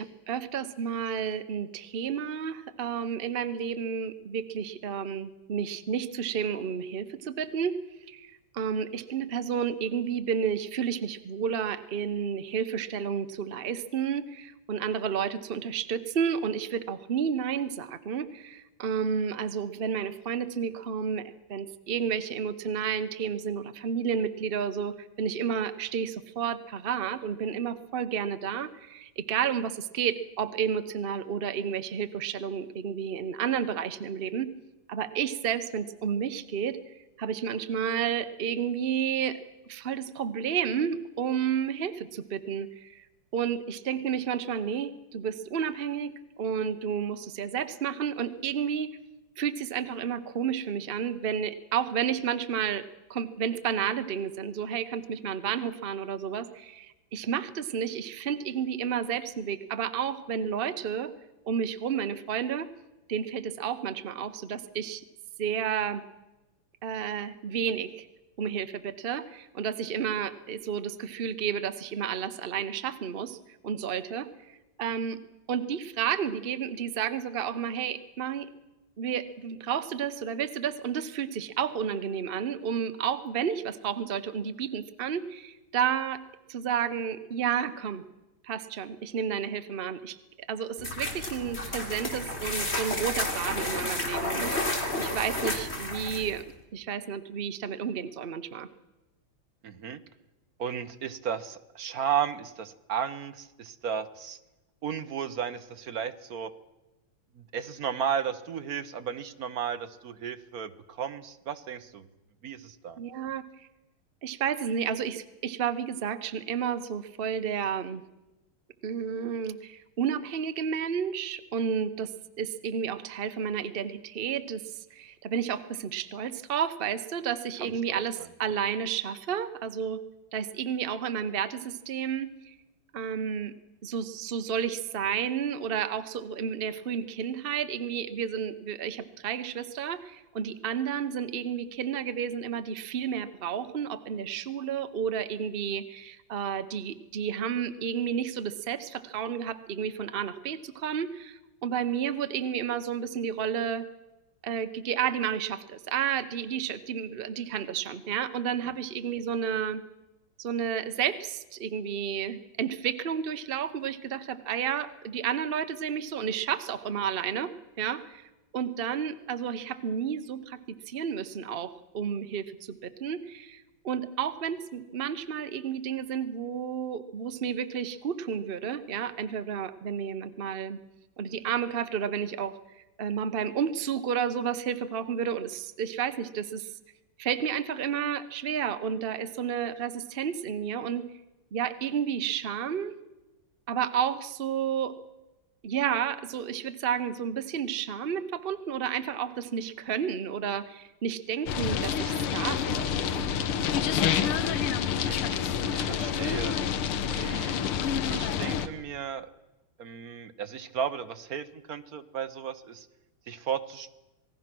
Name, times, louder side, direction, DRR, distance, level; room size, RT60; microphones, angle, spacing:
voice 1, 0.0-7.8 8.1-34.5 34.9-36.8 37.2-39.4 39.7-43.1 43.3-46.1 46.4-48.9 49.4-52.8 53.1-61.1 61.5-62.7 63.1-65.0 65.4-66.0 66.8-68.1 68.4-73.4 73.6-74.3 74.8-75.2 75.5-78.5 79.0-86.2 86.5-88.0 88.4-96.4 96.7-98.7 113.0-113.4 114.2-118.0 118.8-122.1 122.4-124.6 124.9-130.0 130.3-132.5 132.9-133.5 133.8-153.8 154.4-159.8 160.4-168.3 168.5-170.6 170.9-180.8 181.2-182.5 183.0-186.7 187.2-191.1 191.5-192.9 193.7-194.9 195.6-203.2, right 8 dB, 75° right, 11 dB, 0.5 m, -31 dB
sound 1, 90.8-96.4, left 2 dB, 30° left, 3.3 m, -31 dB
voice 2, 99.6-100.0 100.6-104.4 104.8-106.5 107.3-112.1 112.4-113.0 127.6-128.3 158.6-158.7 204.9-205.4 205.7-206.6 207.1-207.6 208.1-209.3 209.8-212.9 213.3-213.9, right 8 dB, 55° right, 11 dB, 1.2 m, -34 dB
rain on the highway, 201.5-208.7, left 8 dB, 85° left, 1.9 m, -28 dB
27.0 x 19.5 x 6.1 m, 1.1 s
omnidirectional pair, 2.3 m